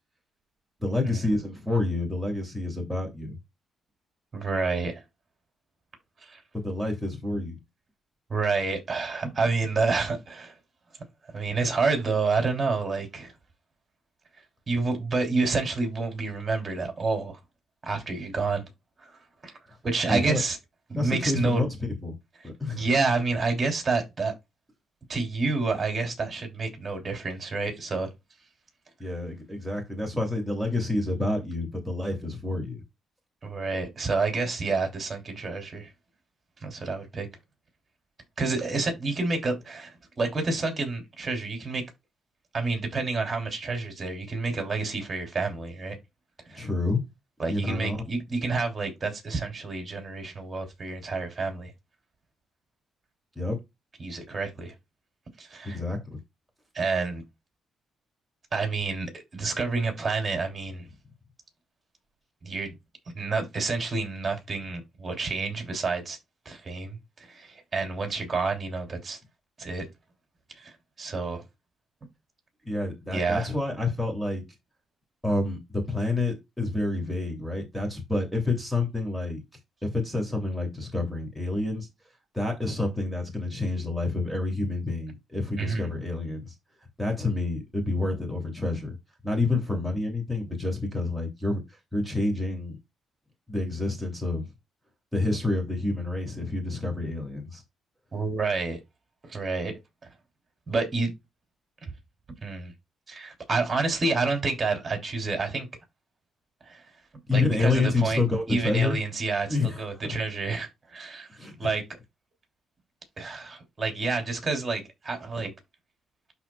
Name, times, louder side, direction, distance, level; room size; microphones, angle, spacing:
voice 1, 0.8-3.4 6.5-7.6 20.1-20.4 21.0-21.7 22.0-22.2 22.4-22.9 29.0-32.8 46.5-47.0 47.5-48.0 53.4-53.6 55.6-56.2 72.6-74.4 75.2-79.4 79.8-81.9 82.3-86.5 87.0-88.9 89.2-91.6 91.9-92.8 93.5-94.4 95.1-97.6 107.3-109.0 109.5-110.2 111.4-111.7, left 2 dB, ahead, 2.6 m, -28 dB
voice 2, 4.3-5.0 6.2-6.4 8.3-10.5 11.3-13.3 14.7-17.4 17.8-18.6 19.0-19.1 19.4-19.5 19.8-20.6 20.9-21.7 22.7-24.3 25.1-28.1 33.4-35.9 36.6-37.3 38.4-41.8 42.5-46.0 46.5-46.6 47.4-51.7 54.0-54.7 55.4-55.8 56.7-57.2 58.5-60.9 62.4-62.7 63.1-66.2 66.4-69.2 69.6-69.8 70.6-70.7 71.0-71.4 73.1-73.5 85.6-85.9 98.1-98.8 99.2-99.8 100.7-101.1 102.4-102.7 103.1-105.7 106.7-106.8 107.3-108.2 108.5-111.3 111.6-111.8 113.2-115.5, right 3 dB, 35° right, 3.1 m, -29 dB
12.0 x 4.2 x 2.3 m
cardioid pair, 90°, 0 cm